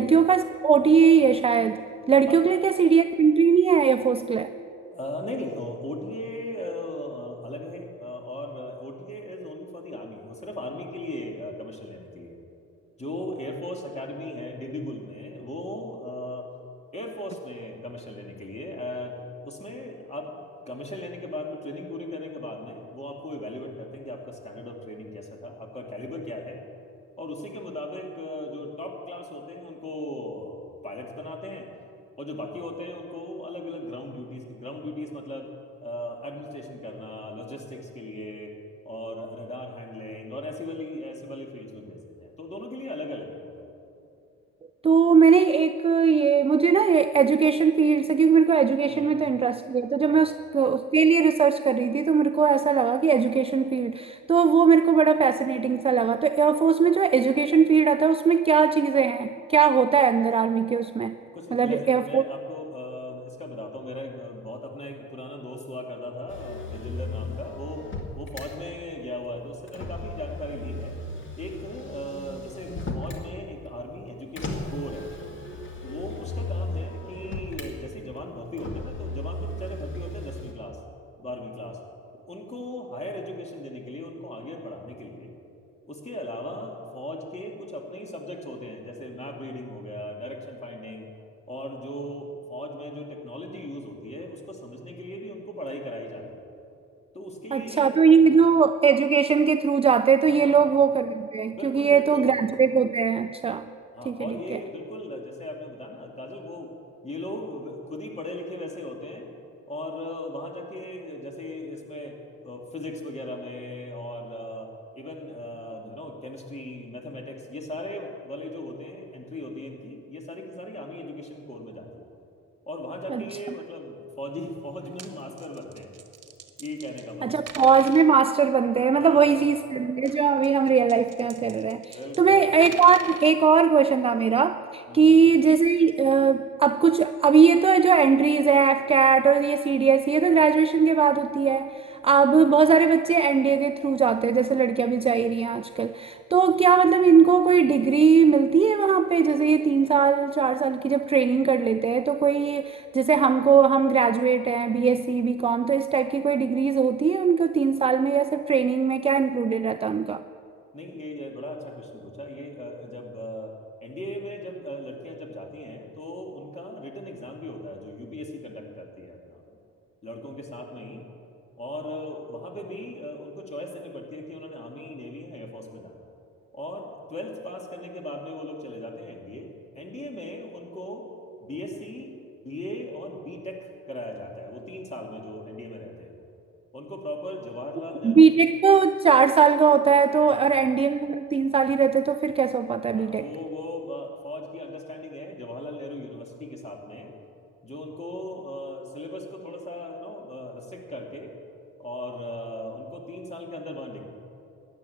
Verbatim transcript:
लड़कियों का O T A ही है शायद, लड़कियों के लिए क्या सी डी एक्स एंट्री नहीं है एयरफोर्स के लिए? uh, नहीं नहीं ओ टी ए अलग है और O T A is only for the army, वो सिर्फ आर्मी के लिए कमर्शियल एंट्री है। जो एयरफोर्स अकेडमी है डिंडीगुल में, वो एयरफोर्स में कमीशन लेने के लिए uh, उसमें आप कमीशन लेने के बाद में ट्रेनिंग पूरी करने के बाद में वो आपको इवेल्युएट करते हैं कि आपका स्टैंडर्ड ऑफ ट्रेनिंग कैसा था, आपका कैलिबर क्या है, और उसी के मुताबिक जो टॉप क्लास होते हैं उनको पायलट्स बनाते हैं और जो बाकी होते हैं उनको अलग अलग ग्राउंड ड्यूटीज़ ग्राउंड ड्यूटीज़ मतलब एडमिनिस्ट्रेशन करना, लॉजिस्टिक्स के लिए और रडार हैंडलिंग और ऐसी वाली ऐसी वाली फील्ड्स में भेज देते हैं। तो दोनों के लिए अलग अलग है। तो मैंने एक ये मुझे ना ये एजुकेशन फील्ड से, क्योंकि मेरे को एजुकेशन में तो इंटरेस्ट है, तो जब मैं उस उसके लिए रिसर्च कर रही थी तो मेरे को ऐसा लगा कि एजुकेशन फील्ड, तो वो मेरे को बड़ा फैसिनेटिंग सा लगा। तो एयरफोर्स में जो एजुकेशन फील्ड आता है उसमें क्या चीज़ें हैं, क्या होता है अंदर आर्मी के उसमें, मतलब एयरफोर्स? आपको इसका बताता हूँ। मेरा बहुत अपना एक पुराना दोस्त हुआ करता था रजिंदर नाम का, वो वो फौज में गया हुआ है, तो उससे मैंने काफ़ी जानकारी ली है। एक जैसे फौज में एक आर्मी एजुकेशन कोर है, वो उसका काम है कि जैसे जवान भर्ती होते हैं ना, तो जवान तो बेचारे भर्ती होते हैं दसवीं क्लास बारहवीं क्लास, उनको हायर एजुकेशन देने के लिए, उनको आगे पढ़ाने के लिए, उसके अलावा फौज के कुछ अपने ही सब्जेक्ट्स होते हैं, जैसे मैप रीडिंग हो गया, डायरेक्शन फाइंडिंग, और जो फौज में जो टेक्नोलॉजी यूज़ होती है उसको समझने के लिए भी उनको पढ़ाई कराई जाती है। तो उसके अच्छा, तो ये जो एजुकेशन के थ्रू जाते हैं तो ये लोग वो कर देते हैं, क्योंकि ये तो ग्रेजुएट होते हैं। अच्छा ठीक है ठीक है, बिल्कुल जैसे आपने बताया ना काजल, वो ये लोग खुद ही पढ़े लिखे वैसे होते हैं, और वहाँ जाके जैसे इसमें फिजिक्स वगैरह में और even you know chemistry, mathematics, ये सारे वाले जो होते हैं एंट्री होती है इनकी, ये सारी की सारी आर्मी एजुकेशन कोर में जाती है, और वहाँ जाके ये मतलब फौजी फौज में मास्टर बनते हैं, ये कहने का। अच्छा, फौज में मास्टर बनते हैं, मतलब वही चीज़ करते हैं जो अभी हम रियल लाइफ में कर रहे हैं। तो मैं एक और एक और क्वेश्चन था मेरा कि जैसे अब कुछ अभी ये तो जो एंट्रीज है एफ कैट और ये सी डी एस, ये तो ग्रेजुएशन के बाद होती है। अब बहुत सारे बच्चे एन डी ए के थ्रू जाते हैं, जैसे लड़कियां भी जा ही रही हैं आजकल, तो क्या मतलब इनको कोई डिग्री मिलती है वहाँ पे? जैसे ये तीन साल चार साल की जब ट्रेनिंग कर लेते हैं तो कोई, जैसे हमको हम ग्रेजुएट हैं B S C B com, तो इस टाइप की कोई डिग्रीज होती है उनको तीन साल में, या सिर्फ ट्रेनिंग में क्या इंक्लूडेड रहता है उनका? नहीं, ये बड़ा अच्छा क्वेश्चन पूछा। ये जब एन डी ए में जब लड़कियाँ जब जाती हैं तो उनका रिटन एग्ज़ाम भी होता है जो U P S C conduct करती है लड़कों के साथ में ही, और वहाँ पे भी उनको चॉइस देनी पड़ती है कि उन्होंने आर्मी, नेवी या एयरफोर्स में जाना, और ट्वेल्थ पास करने के बाद में वो लोग चले जाते हैं N D A. N D A में उनको बी एस सी, बी ए और बी टेक कराया जाता है, वो तीन साल में जो एन डी ए में रहते हैं उनको प्रॉपर जवाहरलाल। बी टेक तो चार साल का होता है, तो और एन डी ए में तीन साल ही रहते, तो फिर कैसे हो पाता है बी टेक? वो वो फौज की अंडरस्टैंडिंग है जवाहरलाल नेहरू यूनिवर्सिटी के साथ में, जो उनको सिलेबस को थोड़ा सा नो रिस्ट्रिक्ट करके और उनको तीन साल के अंदर वहाँ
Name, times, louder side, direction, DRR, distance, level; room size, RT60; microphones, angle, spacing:
voice 1, 0.0-4.5 44.8-61.2 61.5-62.2 97.5-103.7 104.1-104.6 123.1-123.2 127.2-160.2 188.0-193.2, right 6 dB, 20° right, 12 dB, 0.3 m, -20 dB
voice 2, 4.9-12.4 13.0-16.5 16.9-19.2 19.4-26.6 27.2-31.7 32.2-35.5 35.8-38.5 38.8-43.6 48.9-49.1 50.0-50.3 61.3-67.8 68.1-71.0 71.4-75.1 75.8-80.8 81.2-81.8 82.1-85.3 85.9-91.1 91.5-96.5 97.1-98.0 100.3-100.7 101.5-102.3 103.9-106.7 107.0-109.3 109.7-112.2 112.4-122.1 122.7-125.9 126.6-127.5 128.9-129.5 131.9-132.5 134.9-135.1 160.7-163.5 163.8-169.4 170.0-171.0 171.6-175.9 176.5-181.0 181.4-182.2 182.4-186.2 186.7-188.4 190.2-190.7 192.9-197.1 197.6-201.3 201.8-204.1, left 1 dB, 20° left, 1 dB, 2.5 m, -37 dB
Motor vehicle (road), 66.3-68.5 69.7-73.3 74.4-77.7 78.6-80.5, left 2 dB, 40° left, 2.1 m, -35 dB
sound 1, 124.7-125.1 125.4-127.1 127.5-128.1 130.0-132.2 132.5-133.3 135.0-135.1 135.6-135.7, right 8 dB, 55° right, 1.3 m, -42 dB
14.5 x 10.0 x 7.2 m, 2.6 s
cardioid pair, 90°, 30 cm